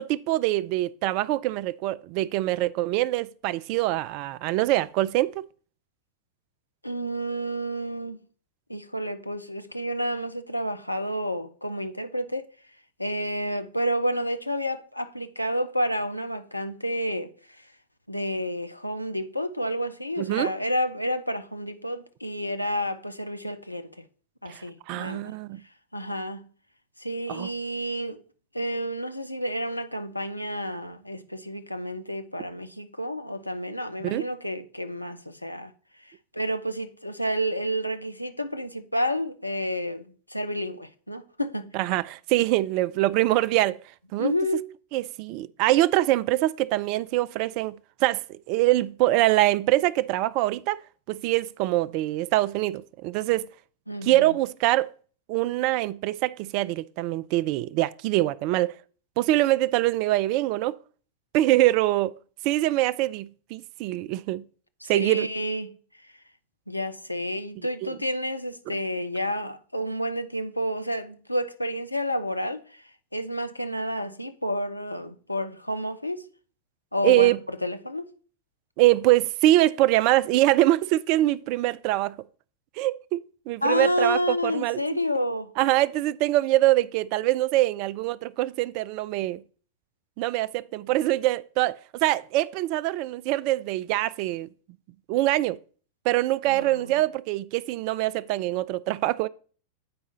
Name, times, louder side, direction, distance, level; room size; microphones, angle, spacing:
voice 1, 0.0-5.5 20.2-20.5 24.5-25.6 27.3-27.5 34.0-34.2 41.7-43.8 44.1-44.3 44.9-47.8 48.0-50.8 51.1-53.5 54.0-54.9 55.3-58.8 59.2-60.8 61.3-62.1 62.4-64.4 64.9-65.3 67.8-67.9 68.7-68.8 77.0-77.4 78.8-82.2 82.8-84.8 85.6-89.4 90.2-94.5 95.1-95.6 96.1-99.3, right 16 dB, 45° right, 0.3 m, -24 dB
voice 2, 6.8-8.2 8.7-12.4 13.0-17.3 18.1-23.9 24.4-25.3 25.9-26.5 27.0-28.2 28.5-35.7 36.0-41.7 44.2-44.7 53.9-54.3 64.8-65.7 66.7-72.8 73.1-76.2 76.9-78.1 83.6-85.5 96.4-97.0, equal, 85° left, 0.5 m, -30 dB
8.6 x 4.8 x 4.1 m
figure-of-eight pair, 90°, 0 cm